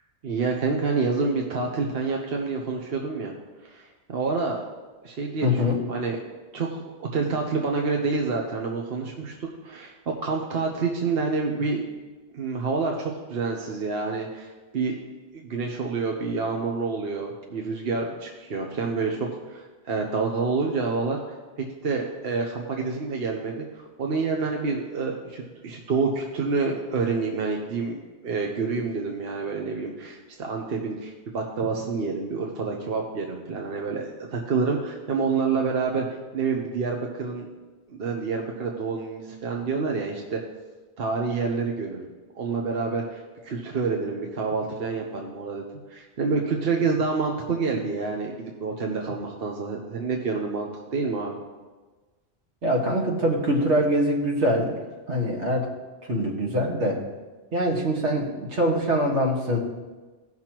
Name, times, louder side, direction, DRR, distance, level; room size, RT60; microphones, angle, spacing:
voice 1, 0.2-3.3 3.7-4.7 5.0-5.6 5.9-6.2 6.5-6.8 7.1-9.9 10.2-11.8 12.3-15.0 15.3-21.2 21.8-36.0 36.3-37.5 37.9-40.4 41.0-42.1 42.4-45.6 45.9-51.3, right 4 dB, 60° right, 0 dB, 1.1 m, -28 dB
voice 2, 5.4-5.8 52.6-54.8 55.1-55.7 56.0-57.0 57.5-59.6, equal, 75° right, -1 dB, 1.9 m, -23 dB
17.0 x 5.9 x 3.0 m, 1.3 s
omnidirectional pair, 1.2 m